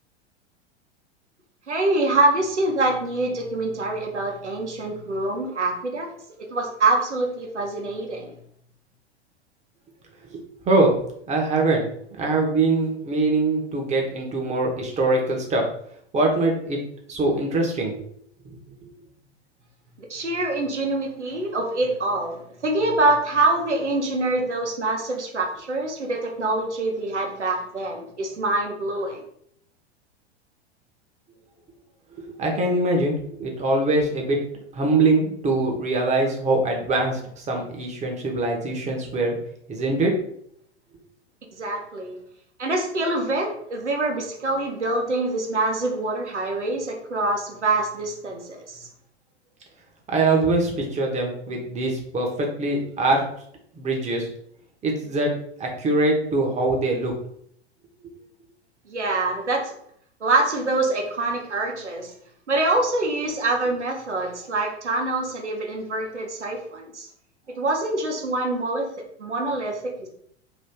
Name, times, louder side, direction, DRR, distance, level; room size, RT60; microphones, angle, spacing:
voice 1, 1.7-6.1 6.5-8.3 20.1-29.2 41.5-42.2 42.6-48.9 58.9-59.7 60.2-62.1 62.5-67.1 67.5-68.9 69.2-70.1, right 2 dB, 90° right, 2 dB, 0.8 m, -25 dB
voice 2, 10.3-10.9 11.3-11.8 12.2-15.6 16.1-16.8 17.1-18.1 18.8-18.9 32.2-33.1 33.4-34.4 34.7-39.3 39.7-40.1 50.1-52.3 52.6-53.2 53.8-54.3 54.8-55.3 55.6-57.1, right 2 dB, 20° right, 1 dB, 0.9 m, -23 dB
2.9 x 2.6 x 3.6 m, 0.68 s
figure-of-eight pair, 90°, 34 cm